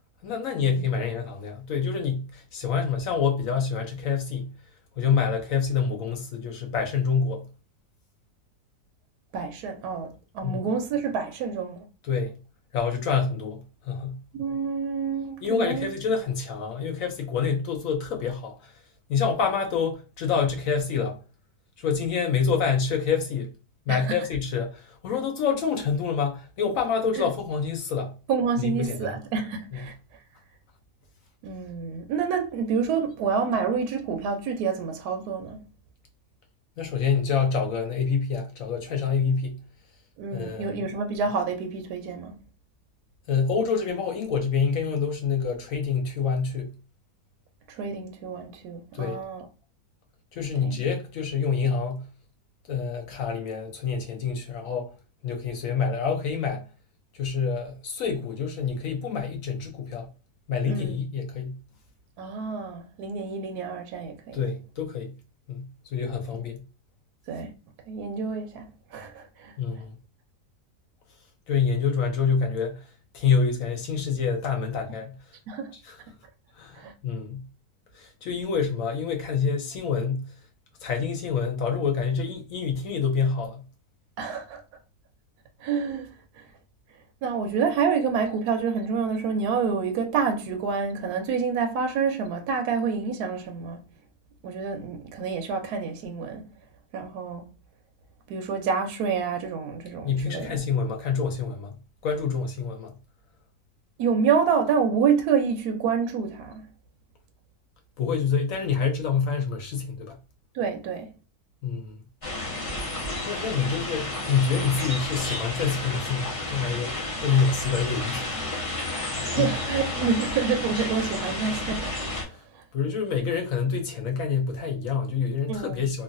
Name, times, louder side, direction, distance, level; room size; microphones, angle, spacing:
voice 1, 0.2-4.5 5.0-7.5 10.4-10.6 12.0-12.4 12.7-14.2 15.4-18.7 19.1-21.2 21.8-23.5 23.9-28.1 28.6-29.2 29.7-29.8 36.8-39.6 40.3-40.8 43.3-46.7 48.9-49.2 50.3-52.1 52.7-54.9 55.2-56.7 57.1-60.1 60.5-61.6 64.3-65.2 65.5-66.6 69.6-70.0 71.5-72.9 73.1-75.2 75.8-76.0 76.6-77.4 77.9-80.3 80.8-83.6 100.0-101.8 102.0-102.9 108.0-110.2 111.6-112.0 113.2-118.4 118.8-119.5 122.7-126.0, left 6 dB, 70° left, 0.8 m, -27 dB
voice 2, 9.3-11.9 14.4-15.9 23.9-24.2 27.1-27.3 28.3-29.9 31.4-35.6 40.2-42.4 47.7-49.5 50.6-50.8 60.7-60.9 62.2-64.4 67.3-67.5 67.9-69.5 75.5-75.7 76.7-76.9 84.2-84.6 85.6-86.5 87.2-93.8 94.4-96.5 96.9-97.5 98.3-100.6 104.0-106.7 110.5-111.1 119.3-122.6 125.5-125.9, right 6 dB, 70° right, 1.0 m, -28 dB
sound 1, 112.2-122.2, left 2 dB, 30° left, 0.6 m, -31 dB
3.1 x 2.4 x 2.4 m
omnidirectional pair, 1.9 m